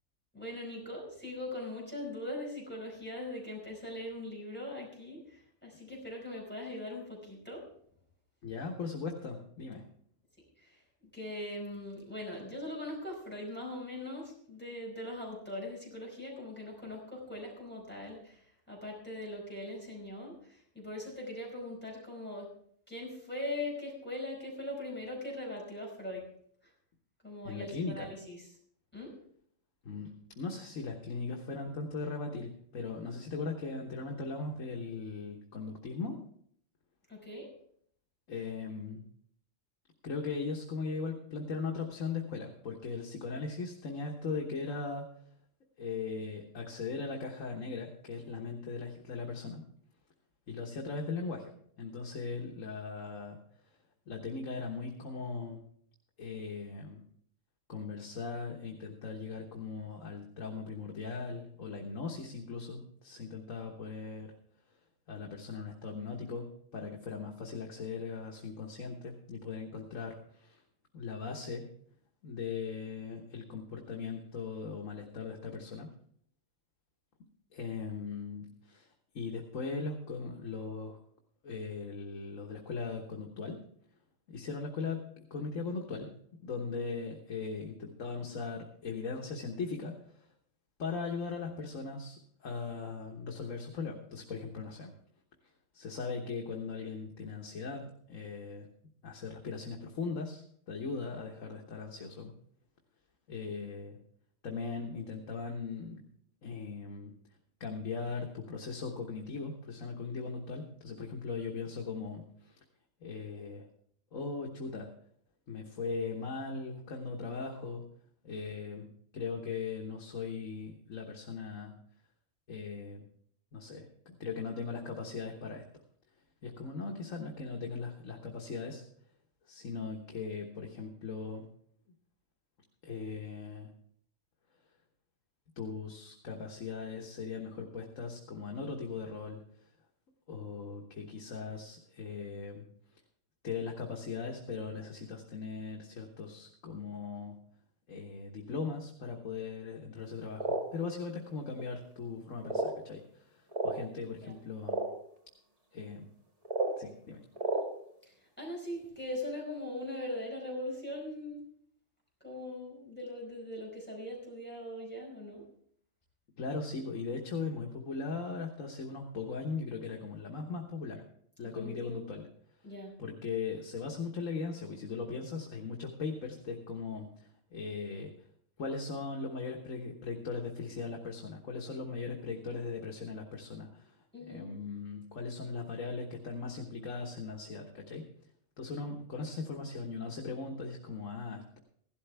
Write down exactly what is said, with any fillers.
Bueno, Nico, sigo con muchas dudas de psicología desde que empecé a leer un libro aquí, así que espero que me puedas ayudar un poquito. Ya, por supuesto, dime. Sí, que mm, bueno, yo solo conozco a Freud más o menos de, de los autores de psicología, como que no conozco escuelas como tal, aparte de lo que él enseñó, y por eso te quería preguntar como, ¿quién fue, qué escuela, qué fue lo primero que rebatió a Freud, como En en la el clínica. psicoanálisis? ¿Mm? Mm, No sé si las clínicas fueran tanto de rebatir, pero no sé si te acuerdas que anteriormente hablamos del conductismo. ¿Ok? Em, Creo que ellos como que igual plantearon otra opción de escuela, porque el psicoanálisis tenía esto de que era eh, acceder a la caja negra, que es la mente de la, de la persona, y lo hacía a través del lenguaje. Entonces la, la técnica era muy como eh, conversar e intentar llegar como al trauma primordial o la hipnosis incluso. Se intentaba poner a la persona en un estado hipnótico para que fuera más fácil acceder a su inconsciente y poder encontrar la base del comportamiento o malestar de esta persona. Em, y después los, con- los, eh, los de la escuela conductual hicieron la escuela cognitiva conductual, donde eh, intentaban usar evidencia científica para ayudar a las personas a resolver sus problemas. Entonces, por ejemplo, no sé, se sabe que cuando alguien tiene ansiedad, eh, hacer respiraciones profundas te ayuda a dejar de estar ansioso. Eh, También intentaban em, cambiar tu proceso cognitivo, proceso cognitivo conductual. Entonces, por ejemplo, yo pienso como, eh, oh, chuta, me fue mal buscando trabajo, eh, creo que no soy la persona, eh, no sé, creo que no tengo las capacidades para esto. Y es como, no, quizás no es que no tengas las, las capacidades, sino que, por ejemplo, eh, tus capacidades serían mejor puestas como en otro tipo de rol, o que quizás eh, tienes las capacidades, pero necesitas tener ciertos como eh, diplomas para poder entrar a ese trabajo. Pero básicamente es como cambiar tu forma de pensar, ¿cachai? O gente, por Ya. ejemplo, eh, sí, dime. Ah, no, sí, que eso era como una verdadera revolución, como de lo, de, de lo que se había estudiado ya, ¿o no? Claro, sí, po, y de hecho es muy popular hasta hace unos pocos años, yo creo que era como la más, más popular, la Como cognitiva que, conductual. ya, Porque se basa mucho en la evidencia, pues, y si tú lo piensas, hay muchos papers de cómo, eh, cuáles son los mayores pre- predictores de felicidad en las personas, cuáles son los mayores predictores de depresión en las personas, ujú, em, cuáles son las variables que están más implicadas en la ansiedad, ¿cachai? Entonces uno conoce esa información y uno se pregunta y es como, ah,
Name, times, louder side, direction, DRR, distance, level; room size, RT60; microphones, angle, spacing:
voice 1, 0.3-7.6 10.6-22.5 22.9-26.2 26.6-26.7 27.2-28.5 28.9-29.1 37.1-37.5 154.2-154.4 158.0-161.4 162.2-165.4 171.5-172.0 172.6-172.9 184.1-184.5, left 1 dB, 10° left, -1 dB, 4.8 m, -41 dB
voice 2, 8.4-9.8 27.4-28.1 29.8-30.1 30.4-36.2 38.3-39.0 40.0-45.1 45.8-49.6 50.5-53.4 54.1-55.6 56.2-57.0 57.7-64.3 65.1-70.6 70.9-71.7 72.2-75.9 77.5-78.9 79.1-81.0 81.4-83.6 84.3-86.1 86.4-90.3 90.8-94.9 95.7-98.7 99.0-102.3 103.3-104.0 104.4-106.0 106.4-107.2 107.6-112.6 113.0-113.7 114.1-114.9 115.5-117.8 118.2-118.9 119.1-121.7 122.5-123.1 123.5-125.6 126.4-128.8 129.5-131.4 132.8-133.7 135.6-139.7 140.3-142.7 143.4-147.4 147.9-154.8 155.7-156.1 156.8-157.2 166.4-171.0 171.4-172.3 173.0-178.3 178.6-188.0 188.6-191.6, left 4 dB, 85° left, 1 dB, 1.6 m, -39 dB
sound 1, 150.3-150.6 151.5-151.6 152.4-152.8 153.5-153.8 154.6-154.9 156.4-156.8 157.4-157.7, right 1 dB, 30° right, 1.8 m, -31 dB
15.5 x 12.5 x 3.4 m, 0.63 s
omnidirectional pair, 1.3 m